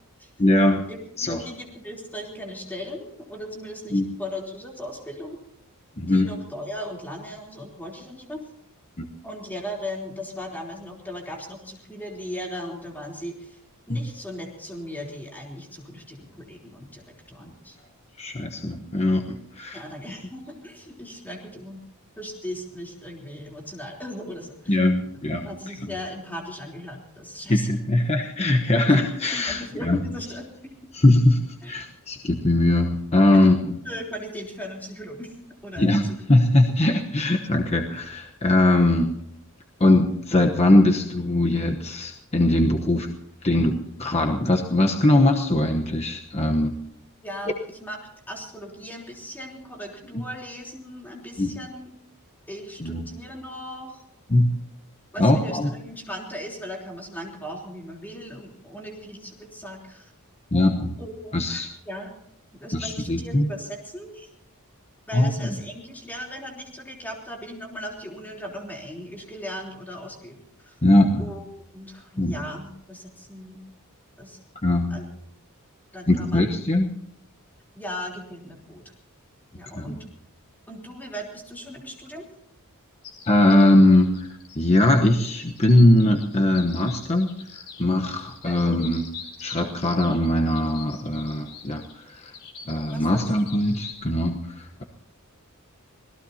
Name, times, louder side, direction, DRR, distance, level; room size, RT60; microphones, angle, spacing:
voice 1, 0.4-0.9 1.2-1.4 3.9-4.1 6.0-6.3 9.0-9.1 13.9-14.0 18.2-19.8 24.7-25.5 25.8-25.9 27.5-30.0 30.9-31.4 31.7-33.6 35.8-39.1 39.8-43.1 43.4-46.7 50.1-50.2 51.4-51.5 52.8-53.1 54.3-54.5 55.2-55.7 60.5-60.9 61.3-61.7 62.7-63.5 65.1-65.3 70.8-71.3 72.2-72.3 74.6-74.9 76.1-76.9 79.8-80.0 83.3-84.3 84.5-87.3 87.8-89.1 89.4-92.3 92.7-94.8, left 1 dB, 30° left, 3 dB, 1.0 m, -21 dB
voice 2, 1.2-5.4 6.0-8.4 9.2-13.6 13.9-17.8 19.7-21.8 22.2-24.8 25.5-27.7 29.3-30.5 31.6-31.8 33.3-35.3 35.6-36.3 47.2-48.0 48.3-51.9 52.5-54.0 55.1-60.1 61.0-62.2 62.6-64.3 65.1-70.8 71.2-71.5 71.7-73.6 74.2-74.4 74.9-75.1 75.9-76.5 77.8-78.8 79.5-80.0 80.7-82.3 88.4-88.6 92.9-93.3, equal, 10° left, -1 dB, 3.5 m, -38 dB
sound 1, 83.0-93.9, left 7 dB, 80° left, 3.6 m, -43 dB
26.0 x 18.0 x 2.8 m, 0.72 s
head